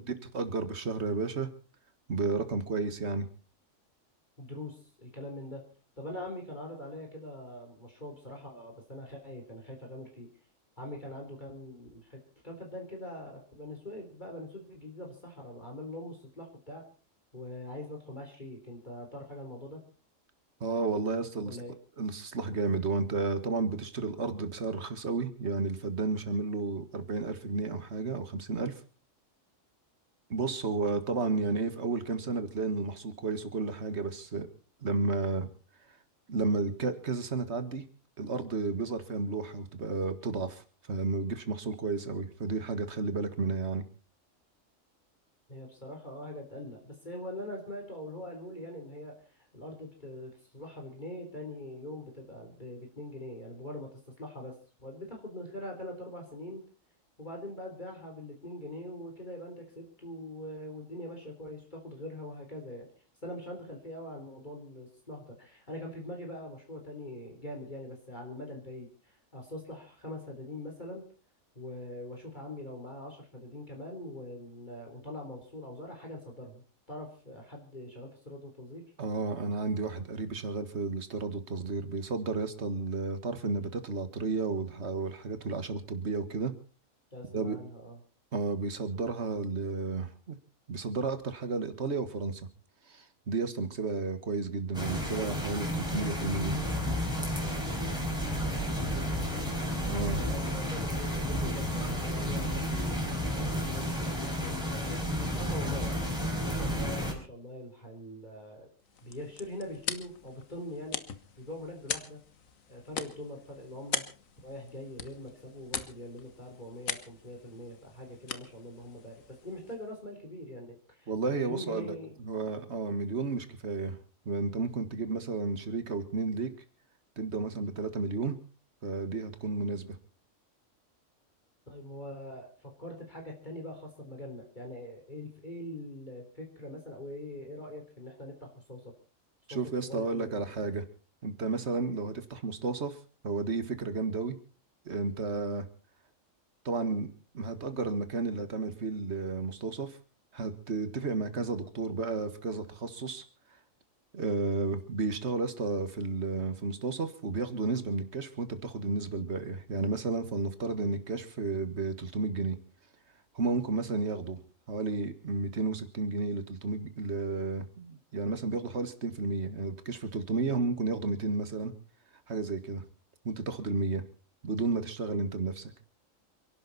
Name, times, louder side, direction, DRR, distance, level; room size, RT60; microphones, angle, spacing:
voice 1, 0.3-1.5 2.1-3.3 20.6-21.6 22.0-28.7 30.3-34.5 34.8-35.5 36.3-37.8 38.2-40.6 40.9-43.8 79.0-86.5 87.3-87.6 88.3-90.4 90.7-92.5 92.9-96.6 99.9-100.2 121.1-121.9 122.2-124.0 124.3-126.5 127.2-128.4 128.8-130.0 139.5-140.8 141.2-143.0 143.2-144.4 144.9-145.7 146.7-150.0 150.3-153.2 154.1-162.6 163.4-164.4 164.7-171.7 172.3-172.8 173.3-174.0 174.4-175.7, right 4 dB, 55° right, 10 dB, 2.0 m, -32 dB
voice 2, 4.4-5.6 6.0-10.3 10.8-16.8 17.3-19.8 21.4-21.7 45.5-54.5 54.8-56.6 57.2-62.9 63.2-71.0 71.6-78.8 87.1-88.0 97.4-98.0 98.4-99.5 100.1-105.0 105.4-105.9 106.4-108.7 109.0-111.0 111.4-112.2 112.7-114.0 114.4-122.2 131.7-138.9 139.5-140.3 140.6-140.7, left 1 dB, 35° left, 1 dB, 3.9 m, -43 dB
sound 1, 94.7-107.1, equal, 5° right, 5.2 m, -32 dB
sound 2, 108.8-120.0, left 7 dB, 85° left, 1.7 m, -41 dB
28.5 x 11.5 x 4.2 m, 0.37 s
omnidirectional pair, 1.4 m